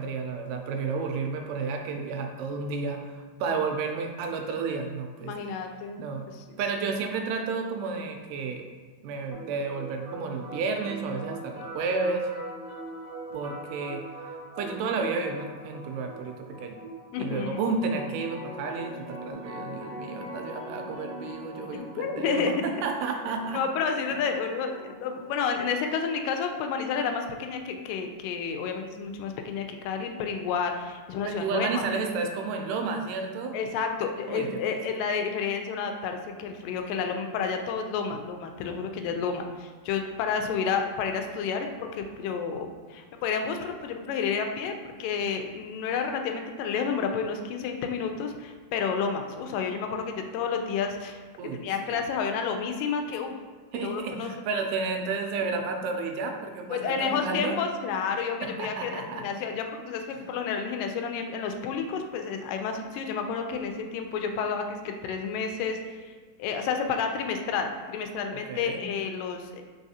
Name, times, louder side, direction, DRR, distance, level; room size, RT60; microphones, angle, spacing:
voice 1, 0.0-5.5 6.0-6.3 6.6-8.7 9.0-12.3 13.3-14.0 14.3-16.8 17.2-23.6 31.2-33.6 34.3-34.5 51.4-52.0 53.7-57.6 58.4-59.3 68.5-68.8, right 4 dB, 80° right, 4 dB, 2.1 m, -31 dB
voice 2, 5.2-6.0 17.1-17.7 21.7-22.6 23.5-31.8 33.5-44.7 45.0-51.2 51.6-53.3 53.7-54.3 56.7-66.1 66.4-69.6, left 6 dB, 90° left, 5 dB, 2.2 m, -30 dB
sound 1, 9.3-25.3, right 1 dB, 55° right, 1.5 m, -42 dB
4.7 x 4.0 x 2.7 m, 1.5 s
omnidirectional pair, 3.8 m